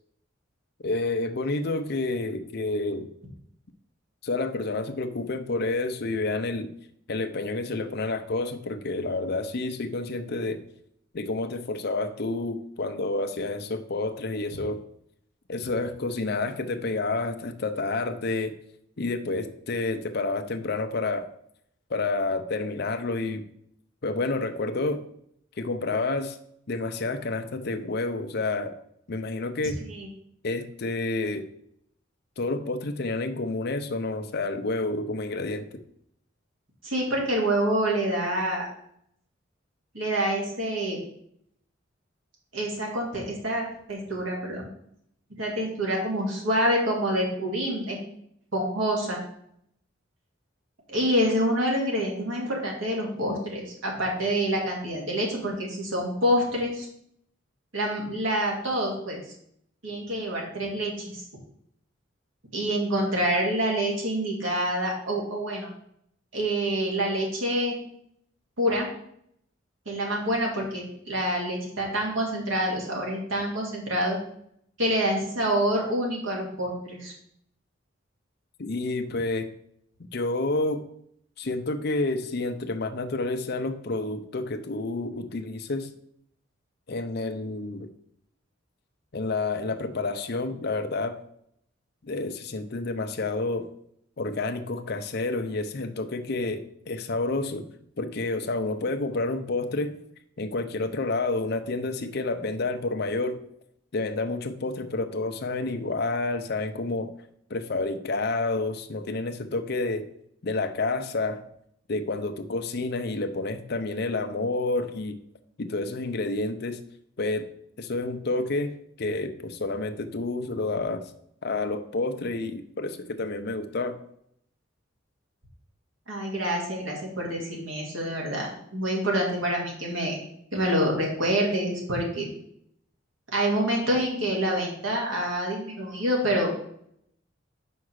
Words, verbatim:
Eh, es bonito que, que o sea, las personas se preocupen por eso y vean el, el empeño que se le ponen las cosas, porque la verdad sí soy consciente de, de cómo te esforzabas tú cuando hacías esos postres y eso, esas cocinadas que te pegabas hasta, hasta tarde y después te, te parabas temprano para, para terminarlo. Y pues bueno, recuerdo que comprabas demasiadas canastas de huevo, o sea, me imagino que Sí, este todos los postres tenían en común eso, ¿no? O sea, el huevo como ingrediente. sí, porque el huevo le da, le da ese, esa, conte- esta textura, perdón, esta textura como suave, como de pudín, esponjosa. Y ese es uno de los ingredientes más importantes de los postres, aparte de la cantidad de leche, porque si son postres, la, la, todos pues tienen que llevar tres leches y encontrar la leche indicada, o, o bueno, eh, la leche pura es la más buena porque la leche está tan concentrada, los sabores están concentrados que le da ese sabor único a los postres. Y pues yo siento que si entre más naturales sean los productos que tú utilices en el, en la, en la preparación, la verdad, eh, se sienten demasiado orgánicos, caseros, y ese es el toque que es sabroso, porque, o sea, uno puede comprar un postre en cualquier otro lado, una tienda así que las venda al por mayor, te venda muchos postres, pero todos saben igual, saben como prefabricados, no tienen ese toque de, de la casa, de cuando tú cocinas y le pones también el amor y, y todos esos ingredientes, pues eso es un toque que pues solamente tú se lo dabas a los postres y por eso es que también me gustaba. Ay, gracias, gracias por decirme eso, de verdad. Muy importante para mí que me, que me lo recuerdes, porque hay momentos en que la venta ha disminuido, pero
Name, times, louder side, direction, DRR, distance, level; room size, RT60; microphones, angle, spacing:
voice 1, 0.8-3.1 4.2-6.7 7.1-10.6 11.1-14.8 15.5-18.5 19.0-21.3 21.9-23.4 24.0-25.0 25.6-26.4 26.7-28.7 29.1-29.8 30.4-31.5 32.4-35.7 78.6-79.5 80.1-80.8 81.4-85.9 86.9-87.9 89.1-91.2 92.0-93.7 94.2-97.6 98.0-99.9 100.4-103.4 103.9-107.1 107.5-110.1 110.4-111.4 111.9-115.2 115.6-116.8 117.2-117.5 117.8-118.7 119.0-121.0 121.4-124.0, left 3 dB, 55° left, 8 dB, 0.6 m, -29 dB
voice 2, 36.8-38.7 39.9-41.0 42.5-44.7 45.4-48.0 48.5-49.2 50.9-56.9 57.7-59.2 59.8-61.2 62.5-65.7 66.3-67.8 68.6-68.9 69.9-74.2 74.8-77.1 126.1-130.2 130.5-132.3 133.3-136.5, equal, 80° right, -1 dB, 2.2 m, -27 dB
5.4 x 4.8 x 6.3 m, 0.71 s
head